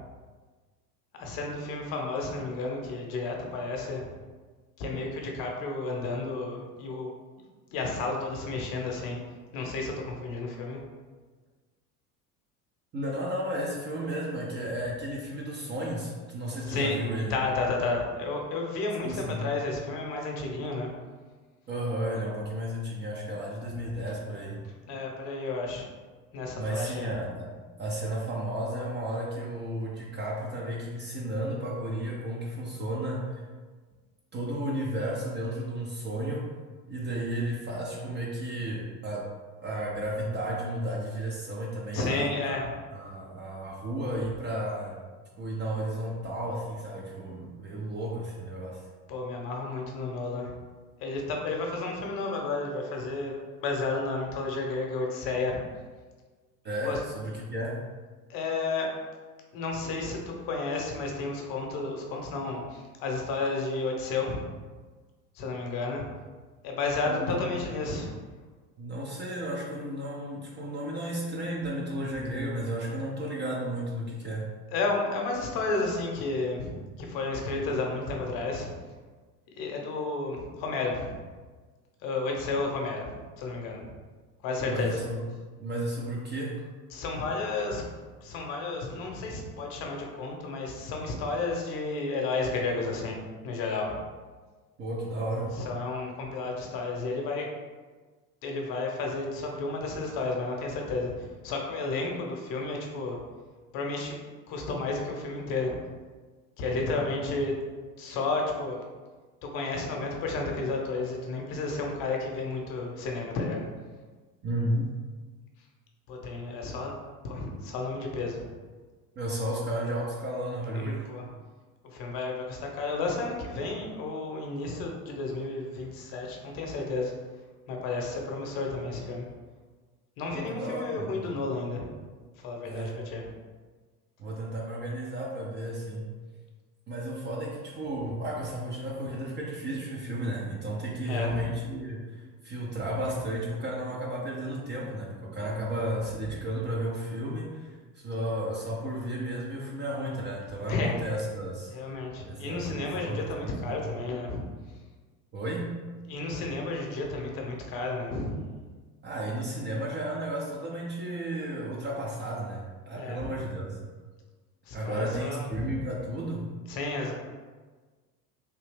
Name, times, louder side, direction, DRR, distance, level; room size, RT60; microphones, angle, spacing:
voice 1, 1.1-4.1 4.8-7.1 7.7-9.2 9.5-10.8 16.6-17.0 17.3-20.9 23.8-23.9 24.9-25.9 26.3-27.1 41.9-42.7 49.1-50.5 51.0-53.3 53.6-55.6 56.8-57.0 58.3-58.9 59.5-64.4 65.4-66.1 66.6-68.1 74.7-78.7 79.6-81.2 82.0-83.9 84.4-85.0 86.9-87.8 88.2-94.0 95.5-97.4 98.4-103.2 103.7-104.1 104.5-105.8 106.6-107.5 108.0-108.8 109.5-113.6 116.1-116.9 117.2-118.4 120.7-121.2 121.8-127.1 127.7-129.3 130.2-131.8 132.4-133.2 141.0-141.4 146.3-146.4 150.7-151.0 151.7-154.4 156.1-158.4 162.9-163.3 164.7-165.8 166.7-167.1, left 3 dB, 45° left, 1 dB, 0.8 m, -32 dB
voice 2, 12.9-17.3 19.0-19.5 21.7-24.6 26.6-27.5 27.8-33.4 34.3-36.5 36.9-39.4 39.6-45.0 45.4-48.8 56.6-57.8 67.0-67.5 68.8-74.5 84.7-85.3 85.6-86.6 94.8-95.6 114.4-114.9 119.2-121.1 130.3-131.3 132.6-133.0 134.2-136.1 136.9-151.7 152.2-153.9 155.3-155.8 159.0-163.8 164.7-166.5, right 1 dB, 25° right, -2 dB, 0.5 m, -33 dB
3.4 x 2.7 x 3.3 m, 1.4 s
figure-of-eight pair, 75°, 49 cm